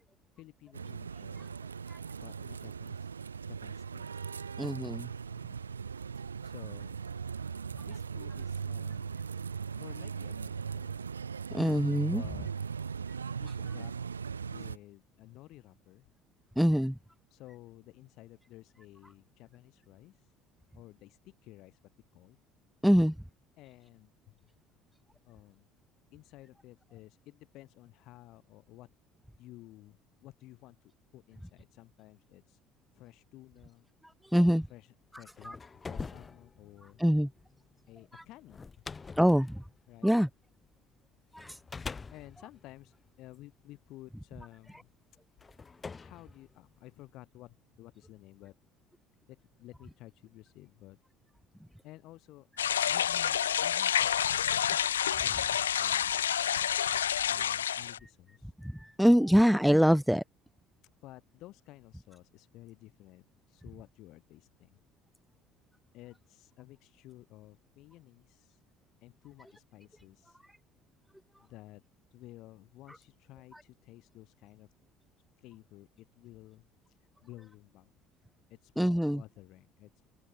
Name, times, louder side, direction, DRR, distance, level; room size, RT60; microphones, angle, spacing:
voice 1, 0.4-1.6 2.2-3.1 3.5-4.1 6.4-6.9 7.8-9.1 9.8-11.0 11.9-12.5 13.4-13.9 14.4-16.1 17.3-20.3 20.7-21.8 22.1-22.4 23.6-24.1 25.2-25.6 26.1-28.9 29.4-32.6 32.9-33.9 34.7-37.0 37.9-38.6 39.9-40.1 42.1-44.9 45.4-45.7 45.9-48.5 49.3-51.0 51.8-52.5 52.9-54.7 55.2-56.2 57.3-58.5 61.0-64.7 65.9-68.6 69.0-70.4 71.4-71.8 72.1-74.7 75.4-77.0 77.2-77.9 78.5-80.1, left 17 dB, 60° left, 6.7 m, -53 dB
sound 1, 0.7-14.8, right 6 dB, 85° right, 3.9 m, -39 dB
voice 2, 4.6-5.1 11.5-12.2 16.6-16.9 22.8-23.1 34.3-34.7 35.4-35.6 37.0-37.3 38.1-38.2 39.2-39.6 40.0-40.3 41.3-41.5 59.0-60.2 78.8-79.2, equal, ahead, 0.5 m, -24 dB
sound 2, 35.2-40.8 41.4-43.8 44.7-44.8 45.4-47.1, left 4 dB, 25° left, 7.0 m, -45 dB
sound 3, 52.6-58.0, left 9 dB, 80° left, 0.7 m, -29 dB
open air
figure-of-eight pair, 60°, 0 cm